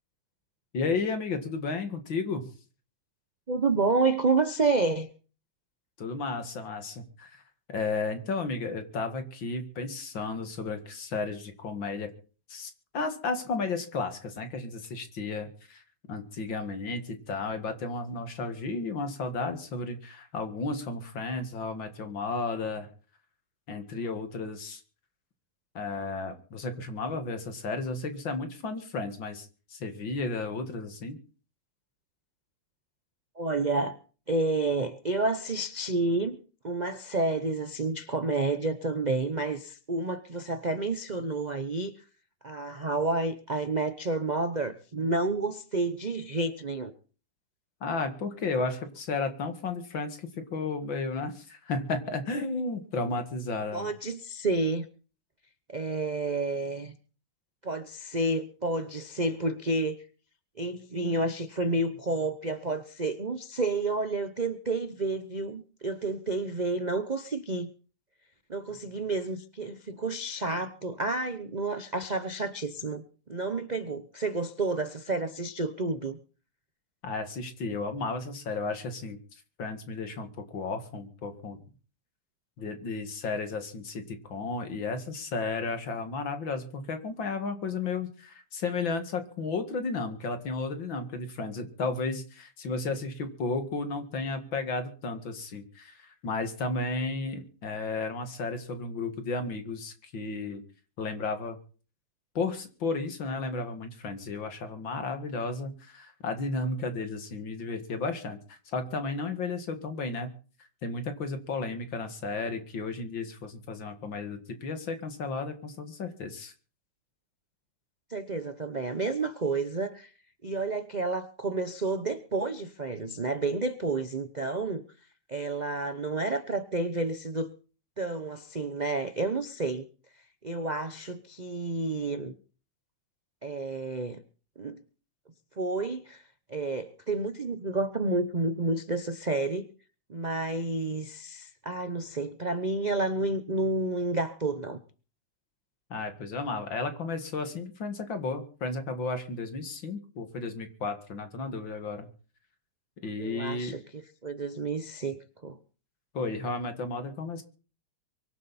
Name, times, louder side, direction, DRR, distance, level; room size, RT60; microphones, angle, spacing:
voice 1, 0.7-2.5 6.0-7.4 7.7-12.1 12.5-15.8 16.1-22.9 23.7-24.8 25.7-31.2 47.8-53.9 77.0-79.2 79.6-81.6 82.6-100.6 101.0-101.6 102.3-110.3 110.8-116.5 145.9-152.1 153.0-153.8 156.1-157.4, left 3 dB, 60° left, 8 dB, 2.7 m, -33 dB
voice 2, 3.5-5.1 33.4-34.0 34.3-41.9 42.4-46.9 53.7-54.9 55.7-57.0 57.6-60.0 60.6-67.7 68.5-73.0 73.3-76.2 118.1-120.1 120.4-124.8 125.3-127.5 128.0-129.9 130.4-132.3 133.4-134.2 134.6-134.8 135.6-136.2 136.5-139.7 140.1-144.8 153.2-155.6, right 3 dB, 75° right, 10 dB, 0.4 m, -30 dB
23.5 x 12.0 x 4.3 m, 0.39 s
omnidirectional pair, 2.4 m